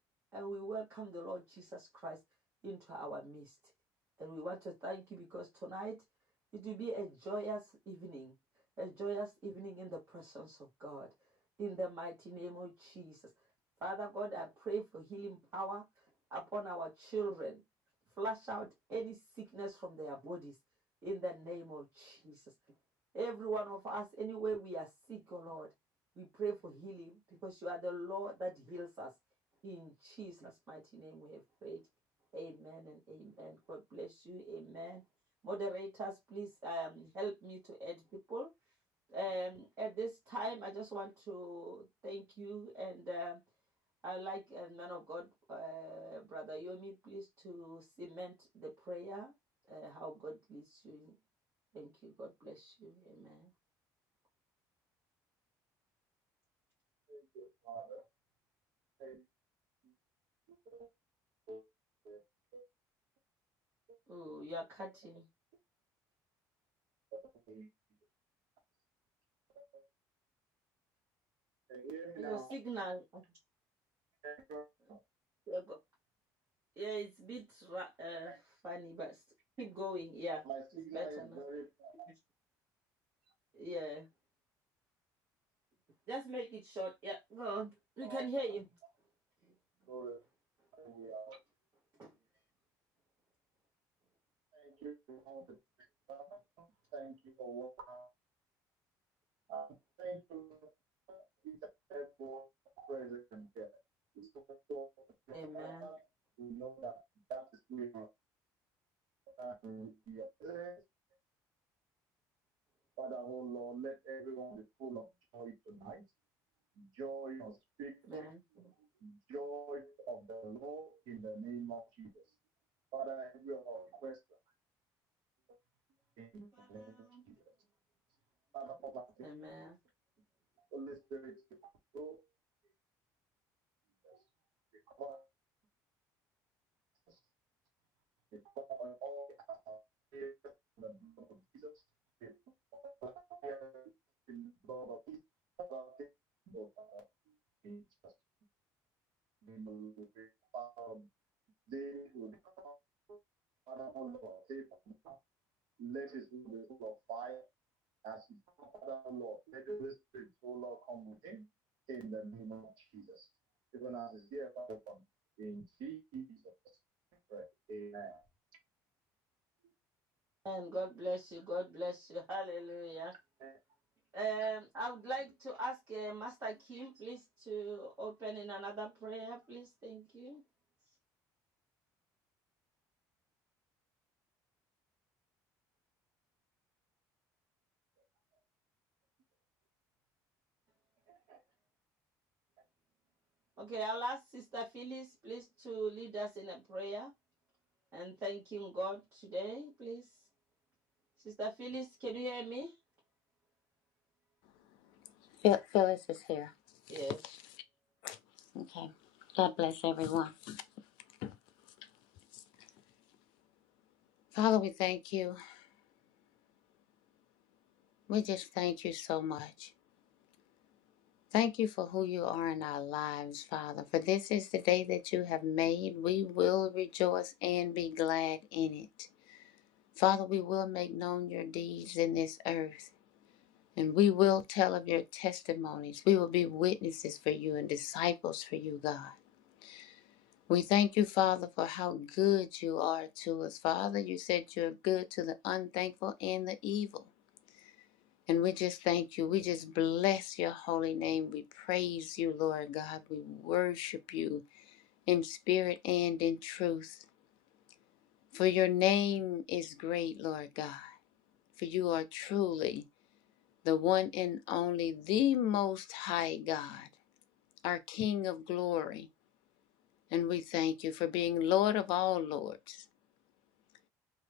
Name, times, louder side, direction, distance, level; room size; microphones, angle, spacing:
voice 1, 0.3-2.2 2.6-3.5 4.2-6.0 6.5-8.3 8.8-11.1 11.6-13.2 13.8-15.8 16.3-17.6 18.2-20.5 21.0-22.4 23.1-25.7 26.2-29.1 29.6-31.8 32.3-35.0 35.4-38.5 39.1-43.4 44.0-49.3 49.7-51.2 51.7-53.5 64.1-65.2 72.2-73.2 75.5-75.8 76.8-78.3 78.6-79.2 79.6-80.4 80.9-81.4 83.5-84.1 86.1-88.7 92.0-92.1 105.3-105.9 118.1-118.4 126.6-127.3 129.2-129.8 170.4-173.1 174.1-180.4 193.6-197.1 197.9-200.1 201.2-202.7 206.9-207.2, right 2 dB, 35° right, 1.2 m, -42 dB
voice 2, 57.1-58.0 59.0-59.3 59.8-59.9 60.5-60.9 61.5-61.6 62.0-62.2 62.5-62.6 63.9-64.0 67.1-67.7 69.5-69.8 71.7-72.5 74.2-75.0 78.2-78.4 80.3-82.1 88.0-88.6 89.9-90.2 90.7-91.4 94.5-95.6 96.1-96.7 96.9-98.1 99.5-100.7 101.1-101.6 101.9-102.5 102.8-103.7 104.1-106.0 106.4-106.9 107.3-108.1 109.3-110.8 113.0-116.0 116.8-118.3 119.0-122.2 122.9-124.2 125.5-125.6 126.2-127.4 128.5-129.3 130.7-132.3 134.0-134.2 135.0-135.3 137.1-137.2 138.3-139.8 140.1-141.8 142.2-142.4 142.7-143.9 144.3-145.2 145.6-146.1 146.5-147.3 147.6-148.1 149.4-151.1 151.7-152.8 153.1-153.2 153.7-155.2 155.8-157.4 158.0-161.5 161.9-163.3 163.7-165.0 165.4-166.5 167.3-168.2 173.4-173.6 191.1-191.4 193.6-193.7, right 4 dB, 75° right, 1.1 m, -46 dB
voice 3, 205.4-206.5 206.9-207.0 208.0-208.2 208.5-208.9 209.3-210.6 211.2-211.3 214.3-215.6 218.1-219.7 221.3-229.4 230.0-232.9 233.8-239.2 239.6-240.0 240.5-247.0 248.3-254.6 255.1-257.0 258.3-261.0 261.6-262.8 263.6-266.9 267.6-269.1 270.1-272.8, left 11 dB, 90° left, 0.4 m, -32 dB
2.9 x 2.4 x 3.3 m
cardioid pair, 155°, 8 cm